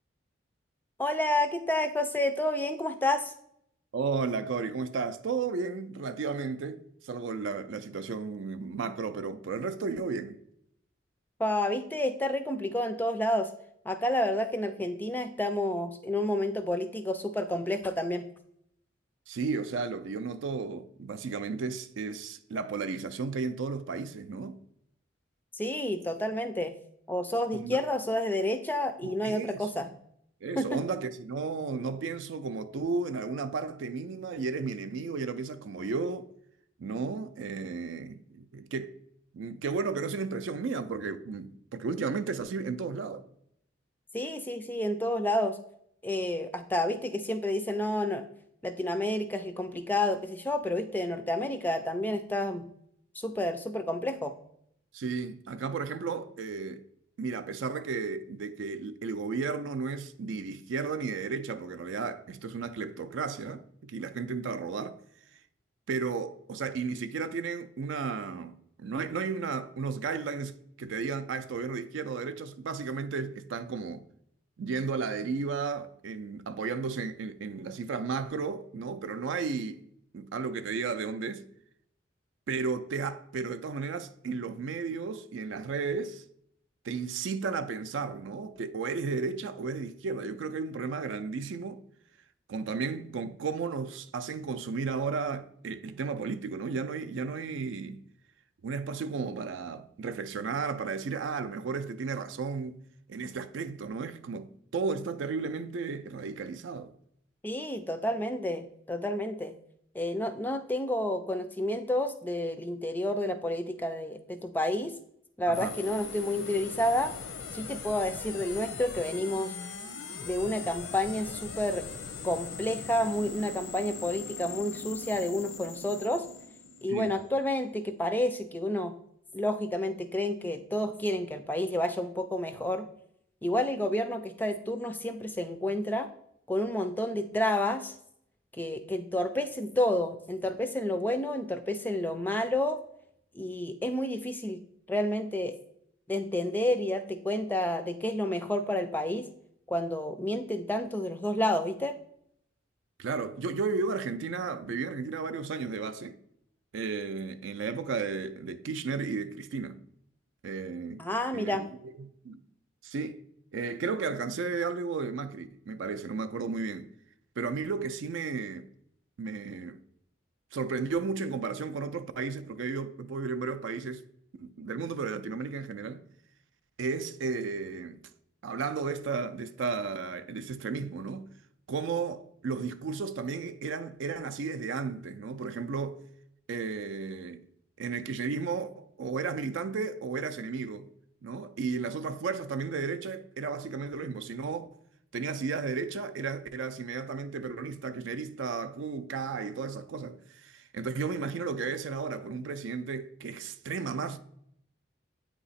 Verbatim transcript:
Hola, ¿qué tal, José? ¿Todo bien? ¿Cómo estás? Hola, Cori, ¿cómo estás? Todo bien, relativamente, salvo la, la situación macro, pero por el resto yo bien. Pa, viste, está re complicado en todos lados. Acá la verdad que en Argentina estamos en un momento político súper complejo también. Sí, o sea, lo que yo noto básicamente es, es la polarización que hay en todos los países, ¿no? Sí, totalmente. O sos de Onda, izquierda o sos de derecha y no hay otra eso, cosa. eso, onda que si no, no pienso como tú en alguna parte mínima y eres mi enemigo, ya no piensas como yo, ¿no? Eh, qué, qué bueno que no es una impresión mía, porque, porque últimamente es así en todos lados. Sí, sí, sí, en todos lados. Eh, hasta, viste que siempre dicen, no, no, Latinoamérica es el complicado, qué sé yo, pero viste, Norteamérica también está súper, súper complejo. Sí, acá por ejemplo, eh, mira, a pesar de que, de que el, el gobierno no es ni de izquierda ni de derecha, porque en realidad esto es una cleptocracia, aquí la gente entra a rodar, pero, o sea, y ni siquiera tienen una, no hay, no hay una, unos guidelines que te digan, ah, esto gobierno de izquierda o de derecha, básicamente están como yendo a la deriva, en, apoyándose en, en- en las cifras macro, ¿no? Pero no hay algo que te diga de dónde es. Pero, te, ha- pero de todas maneras, en los medios y en las redes te incitan a pensar, ¿no? Que o eres de derecha o eres de izquierda. Yo creo que hay un problema grandísimo con también con cómo nos hacen consumir ahora el, el tema político, ¿no? Ya no hay, ya no hay un espacio como para reflexionar, para decir, ah, a lo mejor este tiene razón en este aspecto, ¿no? Es como todo está terriblemente radicalizado. Sí, totalmente, totalmente. Eh, no, no tengo conocimientos del interior de la política de, de tu país. La verdad es que Ajá. no, no estoy muy interiorizada. Sí te puedo decir del nuestro que venimos de una campaña súper compleja, muy, una campaña política muy sucia de unos con los otros. Y bueno, Sí, actualmente que parece que uno, lógicamente, creen que todos quieren que al país le vaya un poco mejor. Igual el gobierno que está de turno siempre se encuentra con un montón de trabas que, que entorpecen todo, entorpecen lo bueno, entorpecen lo malo y es muy difícil realmente de entender y darte cuenta de qué es lo mejor para el país cuando mienten tanto de los dos lados, ¿viste? claro. Yo, yo viví en Argentina, viví en Argentina varios años de base, eh, en la época de, de Kirchner y de Cristina. Eh, Ah, en mira, el- sí, eh, creo que alcancé algo de Macri, me parece, no me acuerdo muy bien. Pero a mí lo que sí me, me sorprendió mucho en comparación con otros países, porque he vivido- he podido vivir en varios países del mundo, pero de Latinoamérica en general, es, eh, hablando de, esta, de, esta, de este extremismo, ¿no? Cómo los discursos también eran, eran así desde antes, ¿no? Por ejemplo, eh, en el kirchnerismo o eras militante o eras enemigo, ¿no? Y en las otras fuerzas también de derecha era básicamente lo mismo. Si no tenías ideas de derecha, eras, eras inmediatamente peronista, kirchnerista, Q, K y todas esas cosas. Entonces yo me imagino lo que debe ser ahora con un presidente que extrema más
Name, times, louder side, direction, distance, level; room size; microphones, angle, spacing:
voice 1, 1.0-3.3 11.4-13.5 13.9-18.3 25.5-26.7 27.1-29.9 30.6-30.8 44.1-45.6 46.0-48.2 48.6-52.6 53.1-54.3 107.4-109.5 109.9-115.0 115.4-117.1 117.5-119.6 120.2-121.9 122.2-126.3 126.8-128.9 129.3-132.9 133.4-136.1 136.5-137.9 138.6-142.8 143.3-144.6 144.9-145.6 146.1-149.3 149.7-152.0 161.0-161.7, left 1 dB, 10° left, 0.3 m, -30 dB
voice 2, 3.9-10.4 19.3-24.6 27.6-27.8 29.0-29.7 30.4-36.3 36.8-38.9 39.3-43.2 54.9-56.8 57.2-65.0 65.9-74.0 74.6-79.8 80.1-81.4 82.5-86.2 86.8-91.8 92.5-98.0 98.6-102.8 103.1-106.9 115.5-115.7 126.9-127.1 153.0-156.2 156.7-159.8 160.4-161.0 161.3-162.4 162.8-163.2 163.5-166.9 167.4-168.7 169.2-169.8 170.5-174.0 174.4-176.0 176.8-178.0 178.4-181.3 181.7-186.0 186.5-187.5 187.8-190.9 191.2-194.7 195.1-204.2, right 5 dB, 75° right, 0.4 m, -34 dB
sound 1, 115.5-127.5, left 5 dB, 80° left, 0.7 m, -41 dB
8.5 x 3.0 x 4.1 m
head